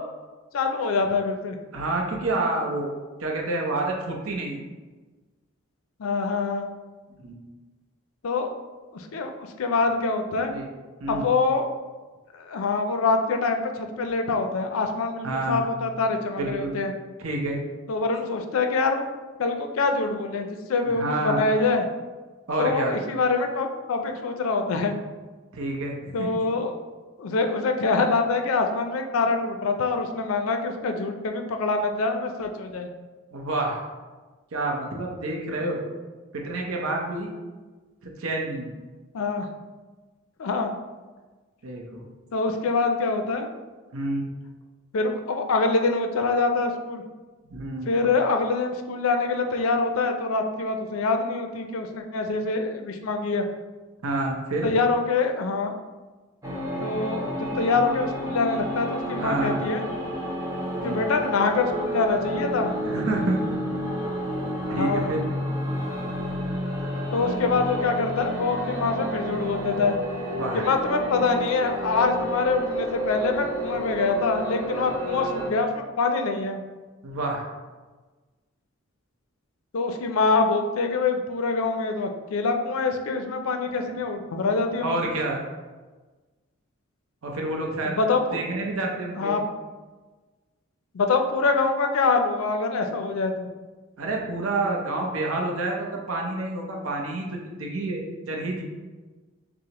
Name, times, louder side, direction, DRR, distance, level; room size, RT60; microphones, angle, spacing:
voice 1, 0.5-1.6 6.0-6.7 8.2-8.5 8.9-9.3 9.6-10.5 11.1-11.7 12.3-16.9 17.9-19.0 19.4-21.8 22.6-25.0 26.1-26.7 27.2-32.9 39.1-39.5 40.4-40.7 42.3-43.5 44.9-47.0 47.8-53.4 54.6-55.7 56.8-59.8 60.8-62.7 64.7-65.1 67.1-70.0 70.5-76.6 79.7-85.0 87.8-88.4 89.2-89.4 90.9-93.5, left 3 dB, 80° left, 5 dB, 0.4 m, -25 dB
voice 2, 1.7-2.9 3.2-4.6 7.2-7.4 10.5-10.7 11.0-11.3 15.2-15.6 16.4-16.8 17.2-17.6 20.8-21.4 22.5-22.9 25.5-26.4 33.3-33.8 34.5-35.8 36.3-37.3 38.0-38.7 41.6-42.1 43.9-44.2 47.5-47.9 54.0-54.7 59.2-59.7 60.8-61.0 62.8-63.4 64.7-65.3 70.4-70.8 77.0-77.5 83.7-83.8 84.8-85.4 87.2-87.9 88.3-89.4 94.0-98.6, right 2 dB, 80° right, 0 dB, 0.7 m, -28 dB
sound 1, 56.4-75.5, equal, 15° right, 0.5 m, -30 dB
6.0 x 2.0 x 2.9 m, 1.3 s
head